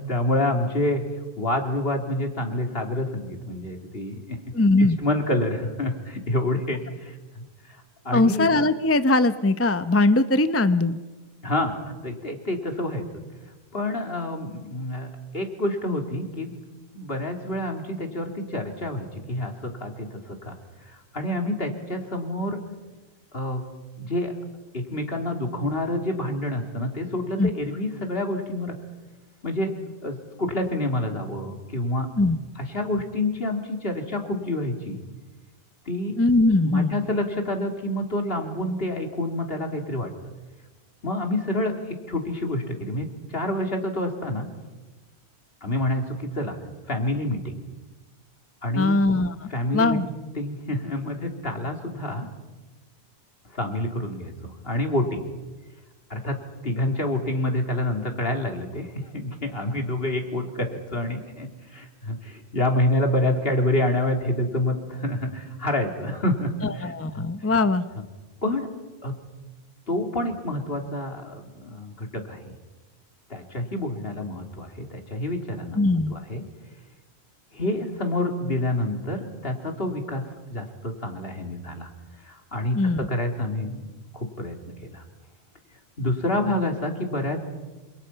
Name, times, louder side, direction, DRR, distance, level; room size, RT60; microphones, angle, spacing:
voice 1, 0.1-1.0 1.4-4.4 4.8-7.5 7.7-8.5 11.4-13.2 13.7-15.1 15.3-16.5 16.9-20.6 20.8-22.6 23.3-23.6 24.0-24.3 24.7-28.7 29.4-29.7 30.0-32.1 32.6-35.0 35.9-36.1 36.6-40.1 41.0-44.5 45.6-46.6 46.9-47.6 48.6-49.0 49.5-50.0 50.3-52.3 53.5-55.2 56.1-56.4 56.6-67.3 68.4-68.7 69.0-69.1 69.9-72.5 73.3-76.4 77.5-80.2 80.5-81.9 82.2-83.9 84.1-84.6 84.8-85.0 86.0-87.4, left 1 dB, 65° left, 4 dB, 3.3 m, -28 dB
voice 2, 4.5-5.0 8.1-11.0 27.4-27.5 32.2-32.4 36.2-36.9 48.8-50.1 66.6-67.9 75.7-76.1 82.7-83.1, left 2 dB, 15° left, 11 dB, 0.6 m, -21 dB
27.5 x 27.0 x 5.8 m, 1.2 s
omnidirectional pair, 1.1 m